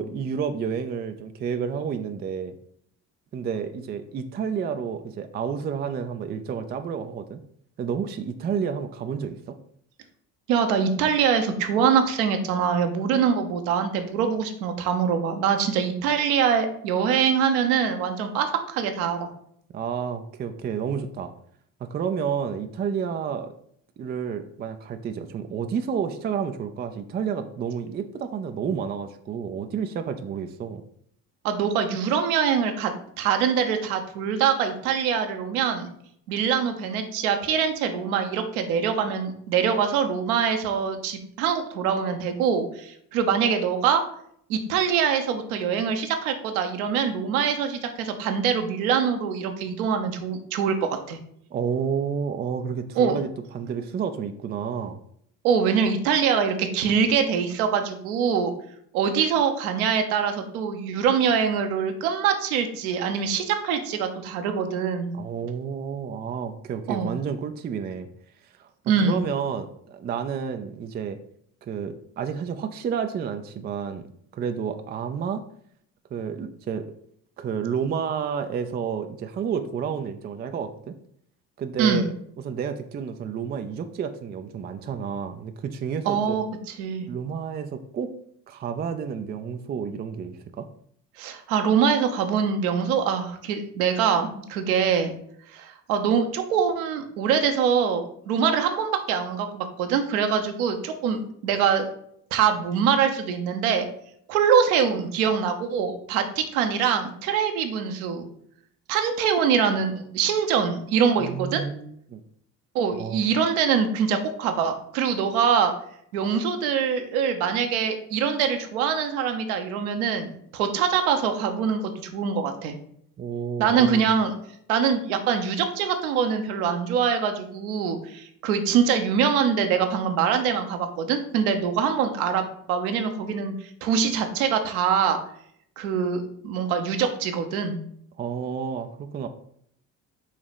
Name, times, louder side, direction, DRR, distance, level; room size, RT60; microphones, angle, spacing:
voice 1, 0.0-2.6 3.3-7.4 7.8-9.6 19.7-21.3 21.9-23.5 24.0-30.8 51.5-55.0 65.1-68.1 68.6-68.7 69.0-71.2 71.6-74.0 74.3-75.4 76.1-76.9 77.4-80.9 81.6-86.4 87.1-88.1 88.5-90.7 111.2-112.2 112.9-113.3 123.2-124.1 138.2-139.3, right 7 dB, 20° right, 8 dB, 0.4 m, -30 dB
voice 2, 10.5-19.3 31.4-35.9 36.3-44.0 44.5-51.2 53.0-53.2 55.4-58.5 58.9-65.2 66.9-67.1 68.9-69.2 81.8-82.1 86.1-87.1 91.2-95.1 95.5-101.9 102.3-103.9 104.3-108.3 108.9-111.6 112.7-115.7 116.1-121.8 122.1-122.8 123.6-124.3 124.7-133.5 133.8-135.2 135.8-137.8, right 7 dB, 65° right, 6 dB, 0.9 m, -24 dB
5.6 x 3.9 x 4.8 m, 0.68 s
figure-of-eight pair, 50°, 47 cm